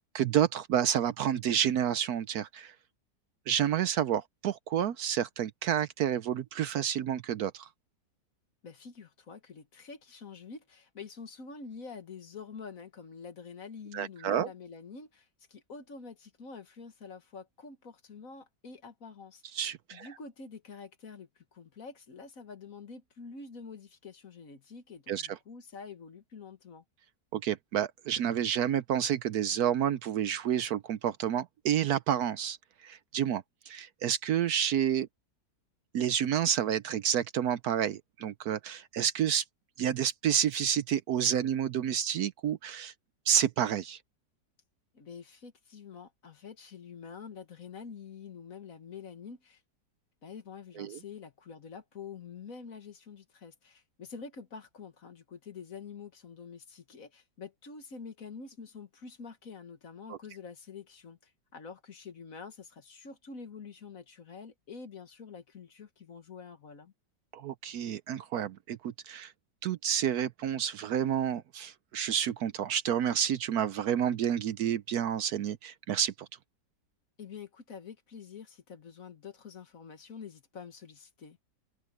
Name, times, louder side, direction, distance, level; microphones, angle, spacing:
voice 1, 0.1-2.7 3.5-7.7 13.9-14.5 19.5-20.1 25.1-25.4 27.3-32.6 32.8-35.1 35.9-39.4 39.8-42.9 43.3-44.0 50.8-51.0 67.3-69.3 69.6-76.3, right 9 dB, 65° right, 1.1 m, -29 dB
voice 2, 8.6-19.4 19.9-26.8 44.9-49.6 50.2-66.9 77.2-81.4, left 5 dB, 50° left, 1.8 m, -47 dB
omnidirectional pair, 1.9 m